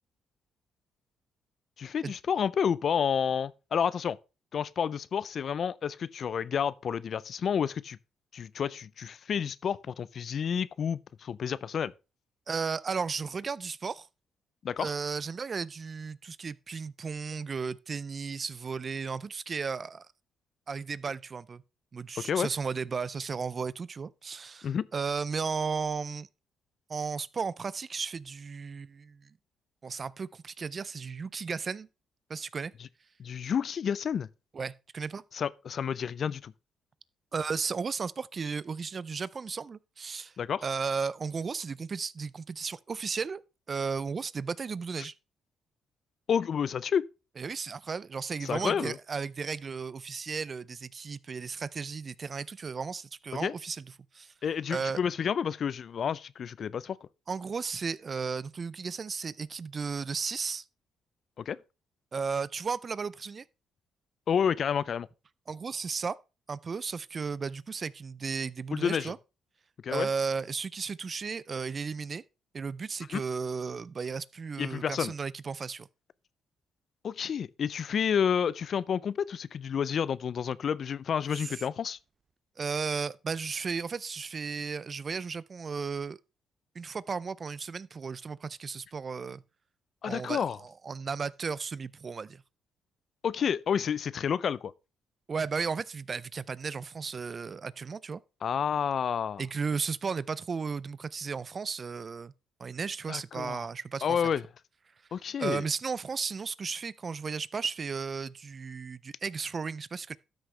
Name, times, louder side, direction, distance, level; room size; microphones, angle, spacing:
voice 1, 1.8-4.2 4.5-8.0 8.3-11.9 14.6-14.9 22.2-22.5 24.6-24.9 33.2-34.3 35.3-36.5 40.4-40.6 45.0-45.1 46.3-47.0 48.4-49.0 53.4-53.5 54.4-57.0 61.4-61.6 64.3-65.1 68.7-69.1 69.8-70.1 73.1-73.2 74.6-75.1 77.0-82.0 90.0-90.6 93.2-94.7 98.4-99.4 103.1-103.7 104.0-104.4 105.1-105.6, left 7 dB, 55° left, 0.4 m, -30 dB
voice 2, 12.5-14.1 14.8-20.1 20.7-21.6 21.9-26.3 26.9-29.3 29.8-31.9 32.3-32.7 34.5-35.2 37.3-40.3 40.6-43.4 43.7-45.1 47.4-53.8 54.1-54.3 54.7-55.0 57.3-60.6 62.1-63.4 65.5-66.2 66.5-69.2 69.9-72.2 72.5-75.9 81.3-81.6 82.6-86.2 86.8-89.4 90.0-92.4 95.3-98.2 99.4-102.3 102.6-104.2 105.4-110.2, right 5 dB, 40° right, 0.4 m, -34 dB
12.5 x 6.4 x 3.3 m
cardioid pair, 90°, 0 cm